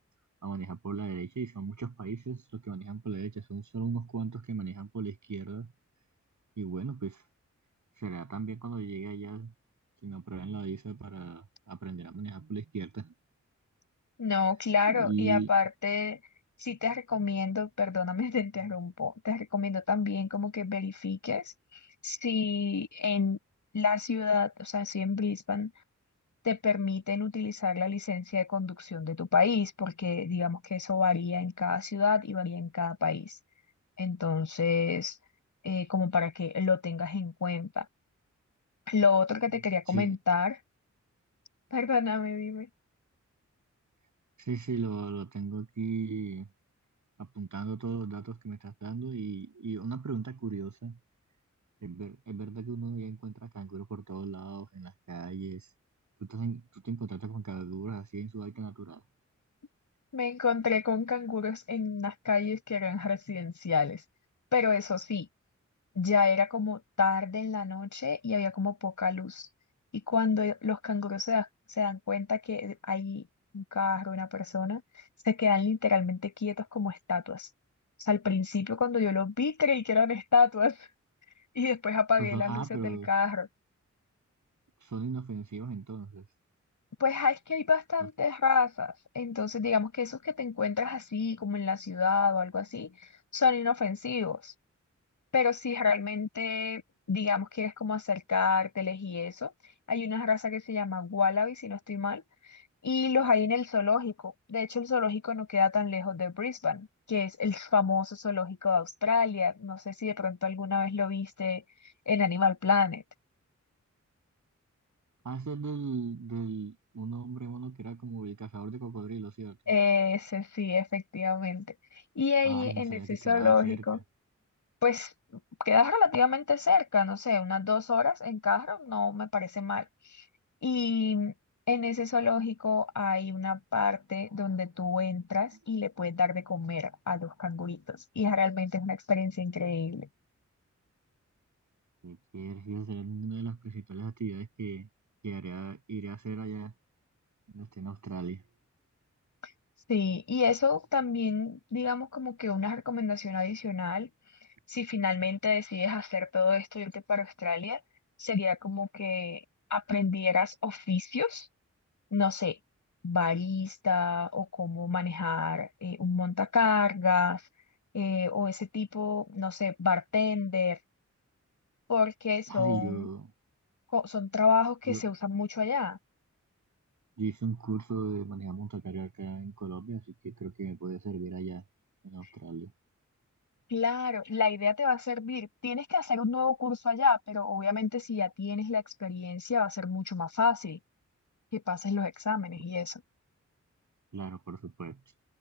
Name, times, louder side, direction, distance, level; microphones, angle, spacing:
voice 1, 0.4-5.7 6.6-7.3 8.0-9.5 10.0-13.1 14.9-15.5 39.9-40.2 44.4-46.5 47.2-51.0 51.8-55.7 56.2-59.0 82.2-83.1 84.8-86.2 115.2-119.6 122.4-123.8 142.0-144.9 145.2-146.7 147.5-148.4 172.5-173.3 174.9-175.0 177.2-181.6 182.0-182.7 194.1-195.0, right 5 dB, 75° right, 7.5 m, -37 dB
voice 2, 14.2-16.2 16.6-21.5 22.0-23.4 23.7-25.7 26.4-33.4 34.0-35.2 35.6-37.8 38.9-40.6 41.7-42.7 60.1-64.0 64.5-65.3 65.9-69.5 69.9-71.5 71.8-73.3 73.5-74.8 75.2-77.5 78.0-80.9 81.5-83.5 87.0-92.9 93.3-94.5 95.3-96.8 97.1-99.5 99.9-102.2 102.5-111.6 112.1-113.0 119.7-121.7 122.1-124.0 124.8-129.9 130.1-130.2 130.6-131.3 131.7-140.1 149.9-154.1 154.7-157.8 158.2-159.4 159.7-161.5 162.1-162.6 163.0-167.4 167.9-170.8 171.9-173.1 173.9-176.0 183.7-190.8 191.5-193.0, left 5 dB, 75° left, 6.2 m, -28 dB
wide cardioid pair, 85°, 30 cm